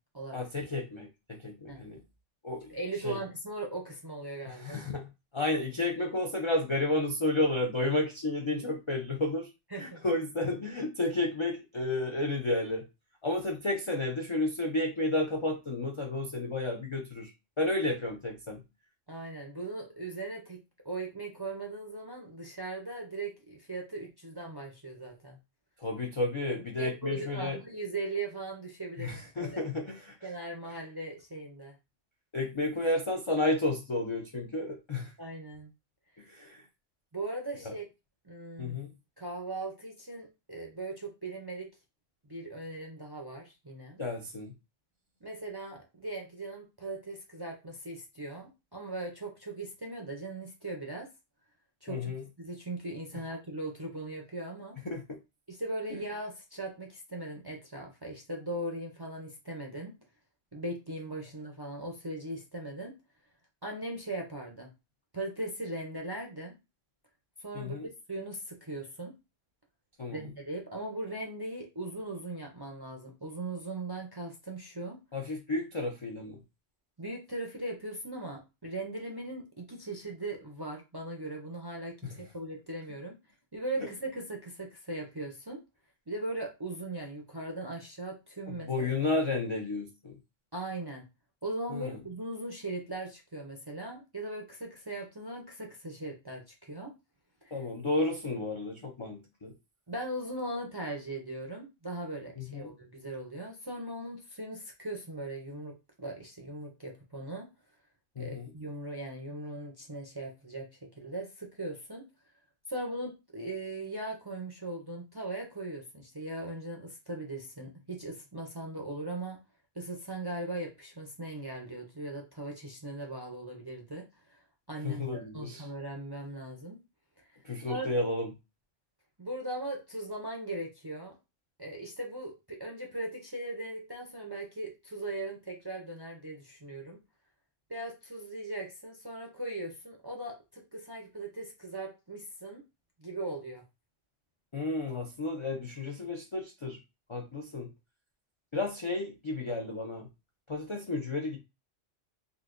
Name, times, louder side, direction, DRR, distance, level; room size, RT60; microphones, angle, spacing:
voice 1, 0.3-2.0 2.4-2.7 3.0-3.2 4.4-5.1 5.3-12.8 13.2-17.3 17.6-18.6 25.8-27.6 29.0-30.3 32.3-35.1 36.2-36.7 37.6-37.7 38.6-38.9 44.0-44.5 51.9-52.2 54.8-55.2 55.9-56.0 67.5-67.9 70.0-70.3 75.1-76.4 82.0-82.2 83.8-83.9 88.5-90.2 91.7-92.0 97.5-99.5 102.4-102.7 108.2-108.5 124.8-125.6 127.4-128.3 144.5-146.8 147.1-147.7 148.5-150.1 150.5-151.4, left 2 dB, 55° left, 1 dB, 0.3 m, -32 dB
voice 2, 2.7-4.8 9.7-10.0 19.1-25.4 26.8-29.6 30.2-31.7 35.2-35.7 37.1-37.9 38.2-38.8 39.2-41.7 42.2-44.0 45.2-51.1 51.8-52.1 52.4-54.8 55.5-59.9 60.5-62.9 63.6-64.7 65.1-66.5 67.4-69.1 70.1-75.0 77.0-83.1 83.5-85.6 86.1-88.9 90.5-91.0 91.4-96.9 97.4-97.6 99.9-107.5 108.2-110.7 111.0-112.0 112.7-119.4 119.7-124.0 124.3-124.4 124.7-126.8 127.6-127.9 129.2-131.1 131.6-137.0 137.7-142.6 143.0-143.6, right 2 dB, 35° right, 0 dB, 0.4 m, -39 dB
3.9 x 2.6 x 2.5 m, 0.26 s
omnidirectional pair, 1.2 m